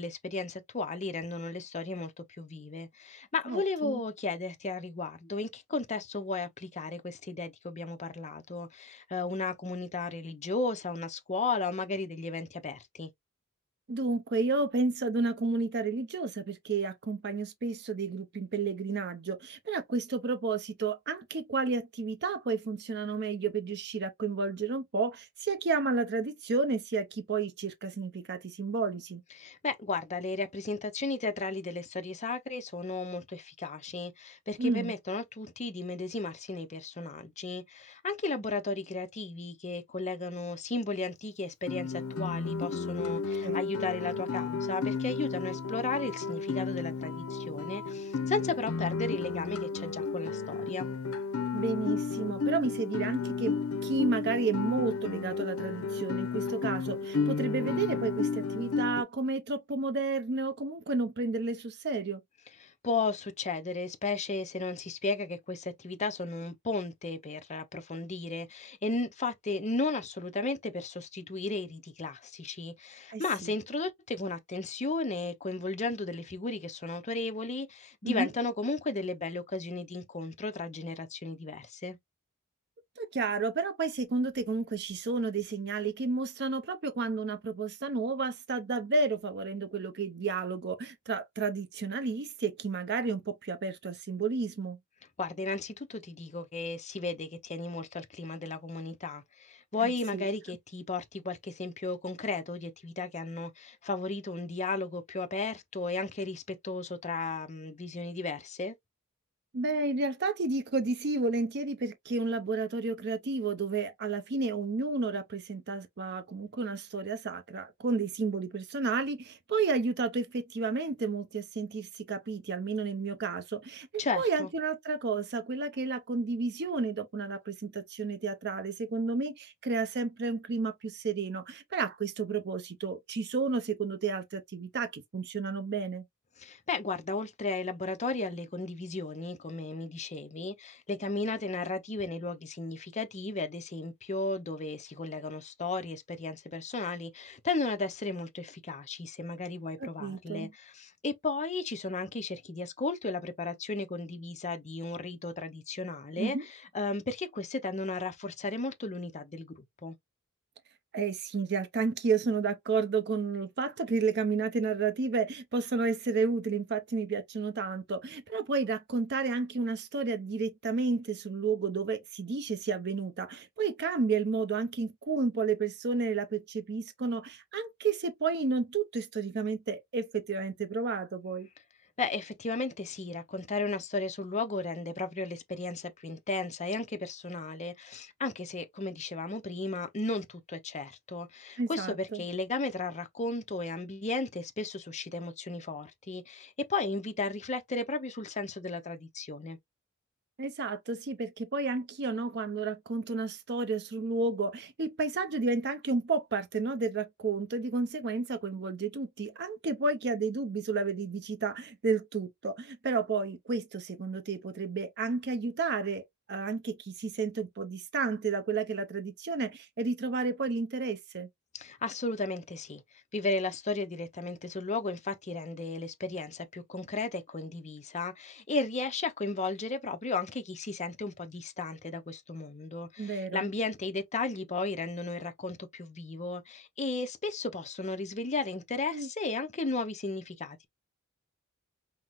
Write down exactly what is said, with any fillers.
Le esperienze attuali rendono le storie molto più vive. Ma Ottimo. volevo chiederti a riguardo, in che contesto vuoi applicare queste idee di cui abbiamo parlato? Eh, una comunità religiosa, una scuola o magari degli eventi aperti? Dunque, io penso ad una comunità religiosa perché accompagno spesso dei gruppi in pellegrinaggio, però a questo proposito, anche quali attività poi funzionano meglio per riuscire a coinvolgere un po' sia chi ama la tradizione sia chi poi cerca significati simbolici? Beh, guarda, le rappresentazioni teatrali delle storie sacre sono molto efficaci perché Mm. permettono a tutti di immedesimarsi nei personaggi. Anche i laboratori creativi che collegano simboli antichi e esperienze attuali possono aiutare la tua causa perché aiutano a esplorare il significato della tradizione senza però perdere il legame che c'è già con la storia. Benissimo, però mi sai dire anche che chi magari è molto legato alla tradizione, in questo caso, potrebbe vedere poi queste attività come troppo moderne o comunque non prenderle sul serio? Può succedere, specie se non si spiega che queste attività sono un ponte per approfondire e n- fatte non assolutamente per sostituire i riti classici, Eh ma se sì. introdotte con attenzione e coinvolgendo delle figure che sono autorevoli, Mh-mh. diventano comunque delle belle occasioni di incontro tra generazioni diverse. Tutto chiaro, però poi secondo te comunque ci sono dei segnali che mostrano proprio quando una proposta nuova sta davvero favorendo quello che è il dialogo tra tradizionalisti e chi magari è un po' più aperto al simbolismo? Guarda, innanzitutto ti dico che si vede che tieni molto al clima della comunità. Eh Vuoi sì. magari che ti porti qualche esempio concreto di attività che hanno favorito un dialogo più aperto e anche rispettoso tra mm, visioni diverse? Beh, in realtà ti dico di sì, volentieri perché un laboratorio creativo dove alla fine ognuno rappresentava comunque una storia sacra con dei simboli personali, poi ha aiutato effettivamente molti a sentirsi capiti, almeno nel mio caso. E poi Certo. anche un'altra cosa, quella che è la condivisione dopo una rappresentazione teatrale, secondo me crea sempre un clima più sereno. Però a questo proposito, ci sono secondo te altre attività che funzionano bene? Beh, guarda, oltre ai laboratori e alle condivisioni, come mi dicevi, le camminate narrative nei luoghi significativi, ad esempio, dove si collegano storie, esperienze personali, tendono ad essere molto efficaci se magari vuoi provarle. Capito. E poi ci sono anche i cerchi di ascolto e la preparazione condivisa di un rito tradizionale, Mhm. ehm, perché queste tendono a rafforzare molto l'unità del gruppo. Eh sì, in realtà anch'io sono d'accordo con il fatto che le camminate narrative possano essere utili, infatti mi piacciono tanto, però poi raccontare anche una storia direttamente sul luogo dove si dice sia avvenuta, poi cambia il modo anche in cui un po' le persone la percepiscono, anche se poi non tutto è storicamente effettivamente provato poi. Beh, effettivamente sì, raccontare una storia sul luogo rende proprio l'esperienza più intensa e anche personale, anche se, come dicevamo prima, non tutto è certo. Questo perché Esatto. il legame tra racconto e ambiente spesso suscita emozioni forti e poi invita a riflettere proprio sul senso della tradizione. Esatto, sì, perché poi anch'io, no, quando racconto una storia sul luogo, il paesaggio diventa anche un po' parte, no, del racconto e di conseguenza coinvolge tutti, anche poi chi ha dei dubbi sulla veridicità del tutto. Però poi questo secondo te potrebbe anche aiutare eh, anche chi si sente un po' distante da quella che è la tradizione e ritrovare poi l'interesse? Assolutamente sì. Vivere la storia direttamente sul luogo infatti rende l'esperienza più concreta e condivisa e riesce a coinvolgere proprio anche chi si sente un po' distante da questo mondo. Vero? L'ambiente e i dettagli poi rendono il racconto più vivo e spesso possono risvegliare interesse e anche nuovi significati.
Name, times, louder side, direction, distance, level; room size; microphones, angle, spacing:
voice 1, 0.0-13.1 29.4-50.9 62.6-82.0 95.2-108.7 124.0-124.5 136.4-160.0 182.0-199.6 221.5-222.8 223.1-240.7, left 3 dB, 30° left, 0.6 m, -34 dB
voice 2, 3.5-4.0 13.9-29.2 34.6-34.9 43.4-43.6 51.5-62.2 73.1-73.5 78.0-78.3 83.0-94.8 100.1-100.3 109.5-123.9 124.2-136.0 149.8-150.5 156.2-156.4 160.9-181.5 191.6-192.2 200.4-221.3 233.0-233.5 238.9-239.1, right 4 dB, 50° right, 0.6 m, -31 dB
Guitar, 41.7-59.0, left 5 dB, 75° left, 0.6 m, -33 dB
5.6 x 2.1 x 3.0 m
head